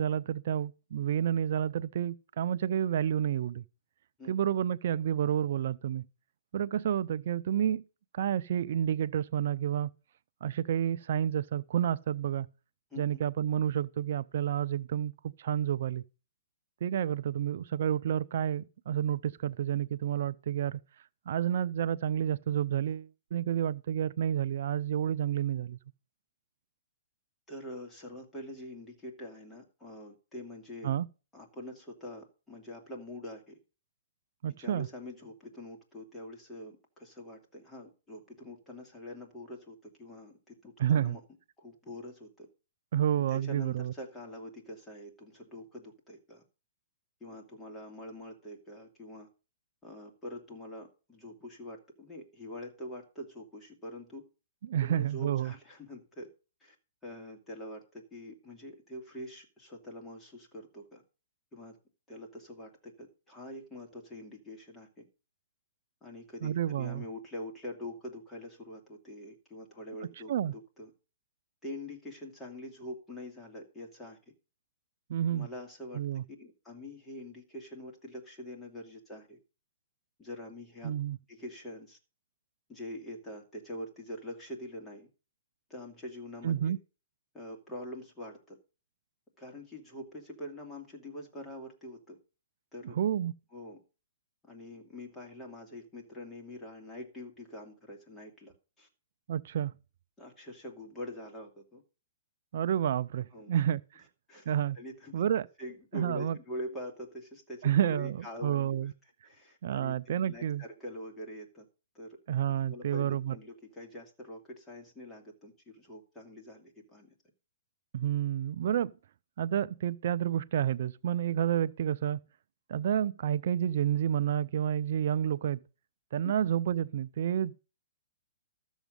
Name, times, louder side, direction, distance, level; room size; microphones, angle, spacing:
voice 1, 0.0-3.6 4.3-6.0 6.5-7.8 8.1-9.9 10.4-12.5 13.0-16.0 16.8-20.8 21.3-25.8 30.8-31.1 34.4-34.9 40.8-41.2 42.9-43.9 54.6-55.5 66.4-67.0 70.3-70.5 75.1-75.5 75.9-76.2 80.8-81.2 86.4-86.8 92.9-93.3 99.3-99.7 102.5-104.0 104.5-104.8 105.1-105.5 105.9-106.4 107.6-108.9 109.6-110.6 112.3-113.3 117.9-118.9 119.4-122.2 122.7-125.6 126.1-127.6, right 10 dB, 60° right, 0.5 m, -30 dB
voice 2, 27.5-30.9 31.3-33.6 34.5-41.2 41.6-42.5 43.3-46.4 47.2-49.3 49.8-54.2 54.8-56.3 56.6-56.8 57.0-61.0 61.5-61.8 62.1-65.0 66.0-70.9 71.6-74.3 75.3-76.0 76.4-79.4 80.2-80.9 81.3-82.0 82.7-85.1 85.7-86.8 87.3-88.6 89.4-92.2 92.7-93.0 93.5-93.8 94.4-98.9 100.2-101.8 103.3-103.5 104.3-105.1 105.6-108.9 109.2-111.7 111.9-112.2 112.7-117.1 126.2-126.3, left 1 dB, 10° left, 2.6 m, -45 dB
13.5 x 7.2 x 5.3 m
hypercardioid pair, 150°, 0 cm